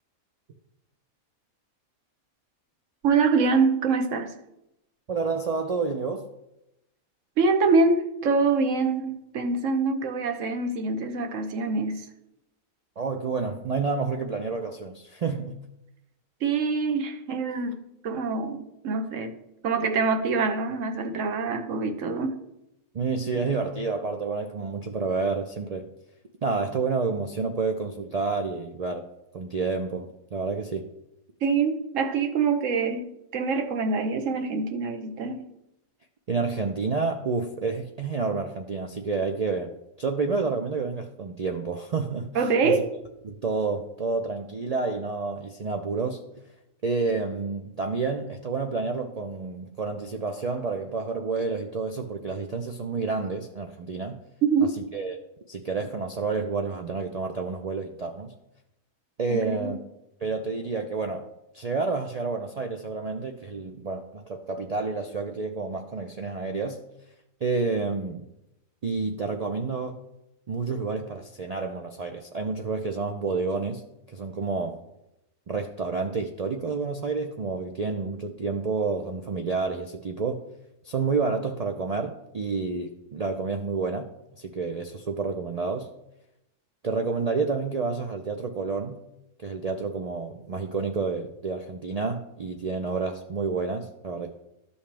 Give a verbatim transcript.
Hola Julián, ¿cómo estás? Hola, Aranza, ¿todo bien y vos? Bien, también, todo bien, pensando qué voy a hacer en mis siguientes vacaciones. Ay, qué bueno. No hay nada mejor que planear vacaciones. Sí, es como, no sé, como que te motiva, ¿no? Más al trabajo y todo. Y sí, es divertido, aparte, bueno, hay como mucho para ver, siempre. Nada, está bueno como si uno puede consultar y ver con tiempo, la verdad que sí. Sí, a ti como que, ¿qué me recomendarías en Argentina visitar? En Argentina, uff, es, es enorme Argentina, así que hay que... Yo primero te recomiendo que vengas con tiempo. Ok, Así todo, todo tranquila y, no, y sin apuros. Eh, También está bueno planearlo con, con anticipación para que puedas ver vuelos y todo eso, porque las distancias son muy grandes en Argentina. Así que si querés conocer varios lugares vas a tener que tomarte algunos vuelos internos. Eh, ok, pero te diría que, bueno, llegar vas a llegar a Buenos Aires seguramente, que es el- bueno, nuestra capital y la ciudad que tiene como más conexiones aéreas. Eh, y te recomiendo muchos lugares para cenar en Buenos Aires. Hay muchos lugares que se llaman bodegones, que son como restaurantes históricos de Buenos Aires, como que tienen mucho tiempo, son familiares y ese tipo. Son muy baratos para comer y la comida es muy buena, así que esos súper recomendados. Te recomendaría también que vayas al Teatro Colón, que es el teatro como más icónico de, de Argentina y tienen obras muy buenas, la verdad.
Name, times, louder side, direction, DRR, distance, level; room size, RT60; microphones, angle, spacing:
voice 1, 3.0-4.3 7.4-12.1 16.4-19.3 19.6-22.4 31.4-35.4 42.3-42.8 54.5-54.7 59.3-59.7, right 4 dB, 65° right, 6 dB, 1.2 m, -25 dB
voice 2, 5.1-6.3 13.0-15.6 22.9-25.9 26.4-29.1 29.3-30.9 36.3-39.7 40.0-42.8 43.2-46.2 46.8-54.2 54.9-55.2 55.5-58.3 59.2-59.8 60.2-61.3 61.5-66.8 67.4-68.2 68.8-70.0 70.5-73.8 74.1-74.8 75.5-80.4 80.8-84.1 84.4-85.9 86.8-89.0 89.4-94.3, right 4 dB, 85° right, 3 dB, 0.3 m, -29 dB
13.0 x 5.5 x 3.3 m, 0.87 s
omnidirectional pair, 1.5 m